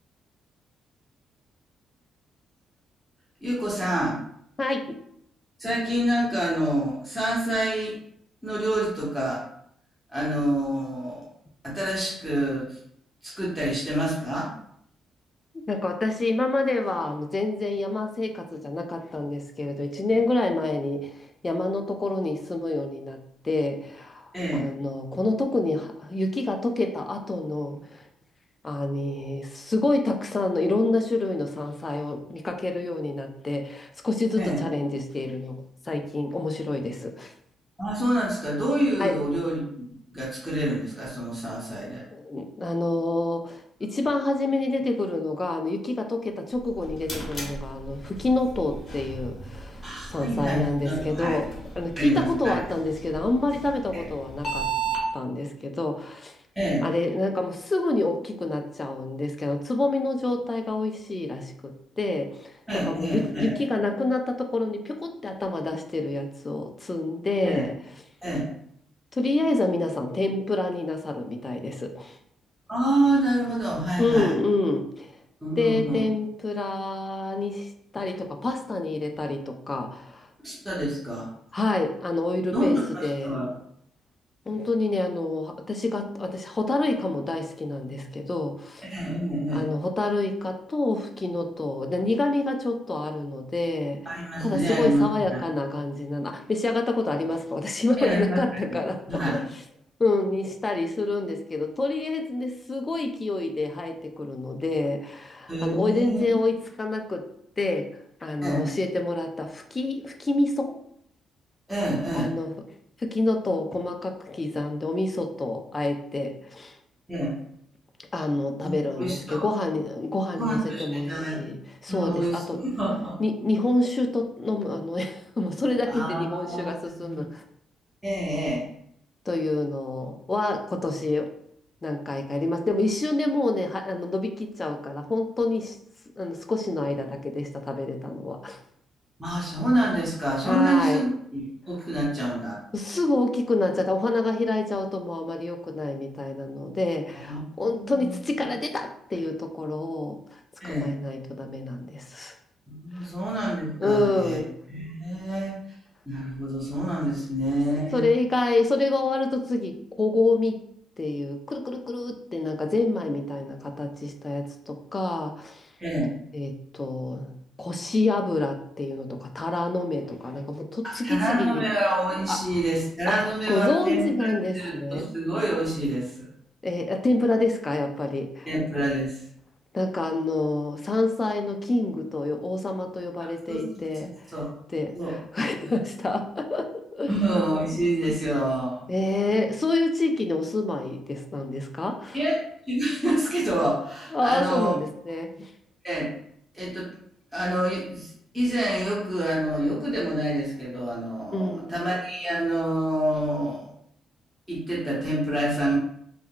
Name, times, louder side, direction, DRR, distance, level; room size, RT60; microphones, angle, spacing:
voice 1, 3.4-4.2 5.6-8.0 8.4-9.4 10.1-11.3 11.6-12.8 13.2-14.5 24.3-24.7 34.4-34.6 37.8-42.0 49.8-51.4 52.0-52.6 53.9-54.0 56.6-56.9 62.7-63.6 67.4-67.7 68.2-68.5 72.7-74.3 75.4-76.0 80.4-81.3 82.5-83.5 88.8-89.7 94.0-95.4 98.0-98.4 99.1-99.4 105.5-106.2 108.4-108.7 111.7-112.3 117.1-117.3 118.6-119.4 120.4-121.4 121.9-123.2 125.9-126.7 127.0-127.2 128.0-128.6 139.2-142.6 147.2-148.2 150.6-150.9 152.7-154.4 154.7-155.6 156.1-158.0 165.8-166.2 170.8-174.3 174.5-176.3 178.5-179.2 183.5-183.6 183.9-184.1 184.3-184.5 184.9-185.1 187.1-188.9 192.1-192.4 192.7-194.7 195.8-196.1 196.5-196.9 197.3-203.7 204.5-205.8, right 1 dB, 5° right, -8 dB, 1.0 m, -27 dB
voice 2, 4.6-5.0 15.5-28.0 28.6-37.3 39.0-39.2 42.1-49.8 50.1-51.5 51.8-54.7 55.1-56.4 56.8-67.7 69.1-72.2 74.0-75.2 75.6-80.3 81.5-83.4 84.5-88.8 89.5-94.1 94.4-99.5 100.0-107.3 107.6-107.9 108.2-110.8 112.1-112.5 113.0-116.8 118.1-122.6 123.2-127.4 129.3-131.3 131.8-135.8 136.2-138.6 140.4-141.0 142.7-152.3 152.9-153.1 153.8-154.5 157.9-160.6 161.0-165.7 166.3-171.7 172.3-172.4 173.1-173.2 173.5-175.1 176.6-178.5 179.7-184.4 184.7-187.1 188.9-192.2 194.1-195.5 201.3-201.7, left 2 dB, 30° left, 5 dB, 0.4 m, -27 dB
sound 1, 46.6-55.0, right 3 dB, 45° left, 0.9 m, -36 dB
3.5 x 2.2 x 2.2 m, 0.70 s
cardioid pair, 90°, 0 cm